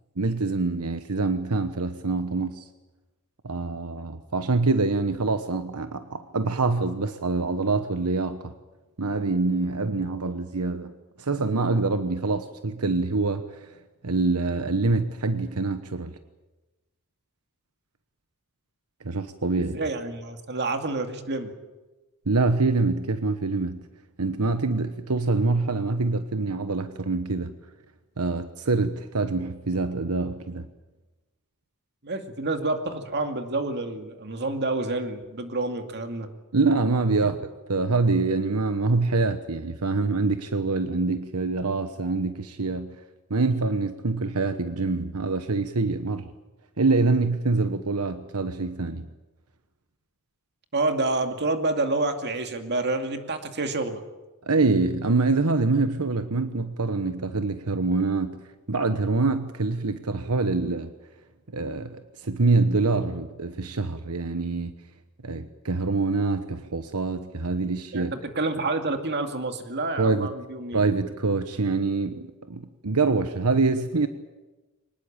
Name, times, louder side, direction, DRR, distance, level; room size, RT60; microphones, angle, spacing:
voice 1, 0.2-2.6 3.4-8.5 9.0-10.9 11.2-13.4 14.0-16.1 19.0-19.7 22.3-23.8 24.2-27.5 28.2-30.7 36.5-42.9 43.3-46.3 46.8-49.1 54.5-58.4 58.7-60.9 61.5-62.0 62.2-64.7 65.2-68.1 70.0-70.3 70.7-74.1, right 3 dB, 85° right, 10 dB, 1.2 m, -25 dB
voice 2, 19.5-21.5 32.0-36.3 37.2-37.3 50.7-54.0 67.9-70.8, right 2 dB, 50° right, 6 dB, 2.4 m, -28 dB
24.0 x 19.5 x 8.8 m, 1.1 s
head